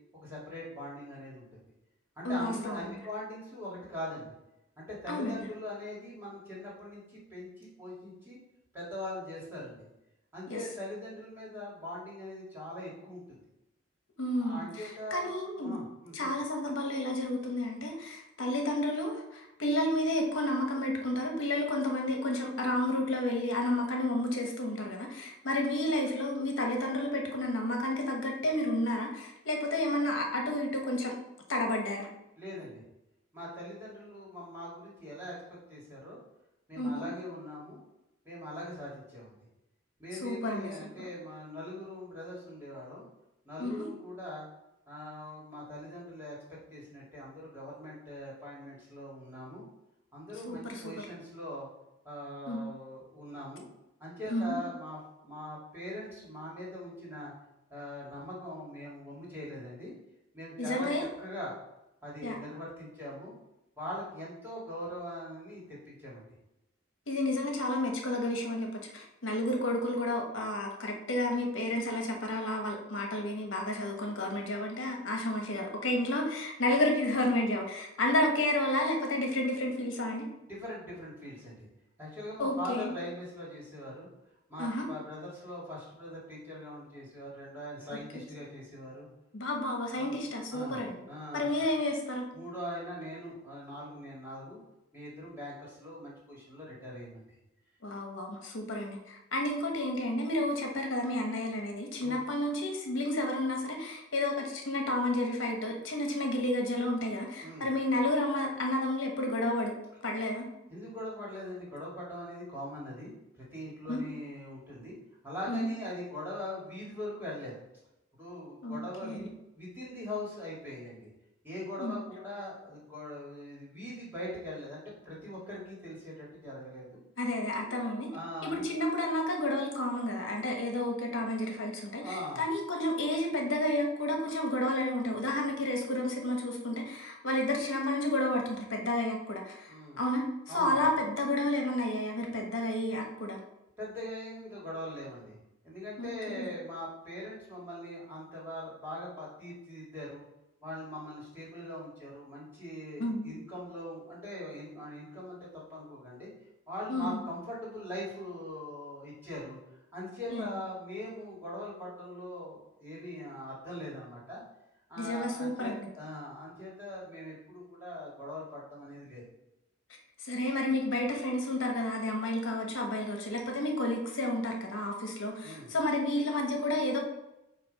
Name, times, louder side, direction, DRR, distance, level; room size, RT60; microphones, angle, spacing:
voice 1, 0.1-1.5 2.2-4.3 4.8-8.4 8.7-9.9 10.3-13.4 14.4-15.3 15.6-16.1 32.4-32.8 33.3-36.2 36.7-37.8 38.2-39.4 40.0-43.0 43.5-44.5 44.9-46.4 46.7-49.6 50.1-51.7 52.0-53.7 54.0-57.3 57.7-59.9 60.3-60.9 61.2-61.5 62.0-63.3 63.8-66.3 80.5-81.7 82.0-84.1 84.5-89.1 89.9-90.1 90.5-90.8 91.1-91.6 92.3-94.6 94.9-97.3 102.0-102.2 107.4-107.7 110.7-113.1 113.5-114.9 115.2-117.6 118.2-121.1 121.4-127.0 127.6-128.7 132.0-132.4 139.7-140.0 140.5-140.8 143.8-145.4 145.6-150.2 150.6-156.3 156.7-159.6 159.9-164.4 164.9-169.2 175.4-175.7, left 1 dB, 10° right, -6 dB, 2.1 m, -42 dB
voice 2, 2.2-2.8 5.1-5.4 10.5-10.6 14.2-15.8 16.1-31.1 31.5-32.1 36.8-37.0 40.2-40.9 43.6-43.9 50.4-50.9 52.5-52.6 54.3-54.4 60.6-61.1 62.2-62.4 67.1-80.3 82.4-82.9 84.6-84.8 88.1-88.2 89.3-91.0 91.3-92.3 97.8-109.7 110.0-110.5 113.9-114.0 115.5-115.7 118.6-119.2 121.8-121.9 127.2-128.1 128.4-140.2 140.5-143.4 146.0-146.5 153.0-153.3 156.9-157.2 160.3-160.5 165.0-165.9 170.2-177.0, left 1 dB, 75° left, 2 dB, 1.1 m, -31 dB
8.6 x 2.9 x 4.1 m, 0.90 s
head